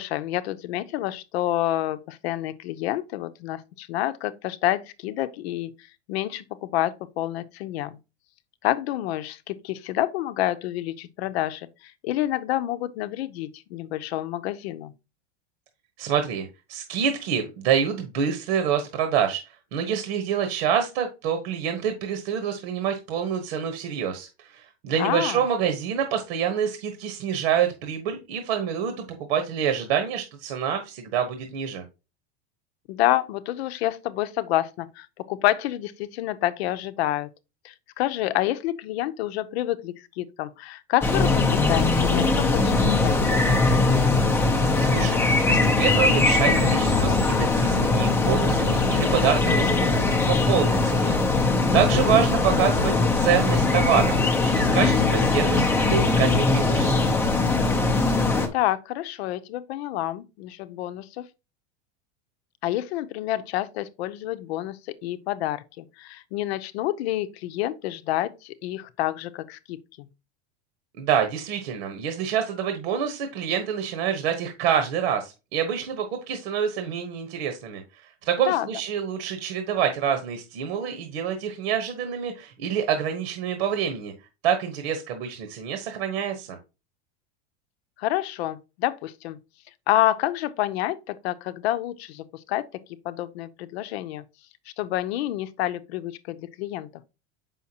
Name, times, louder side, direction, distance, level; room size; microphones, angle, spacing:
voice 1, 0.0-5.7 6.1-8.0 8.6-14.9 24.9-25.4 32.9-37.3 37.6-43.4 51.9-52.2 58.5-61.3 62.6-70.1 78.5-78.7 88.0-89.4 89.9-92.7 93.0-94.2 94.8-96.9, left 14 dB, 70° left, 0.7 m, -28 dB
voice 2, 16.0-29.0 29.3-31.8 44.8-45.2 45.5-57.1 71.0-84.1 84.4-86.6, right 8 dB, 65° right, 1.2 m, -27 dB
sound 1, 41.0-58.5, left 3 dB, 5° left, 0.6 m, -21 dB
7.1 x 5.7 x 2.8 m
supercardioid pair, 160°, 33 cm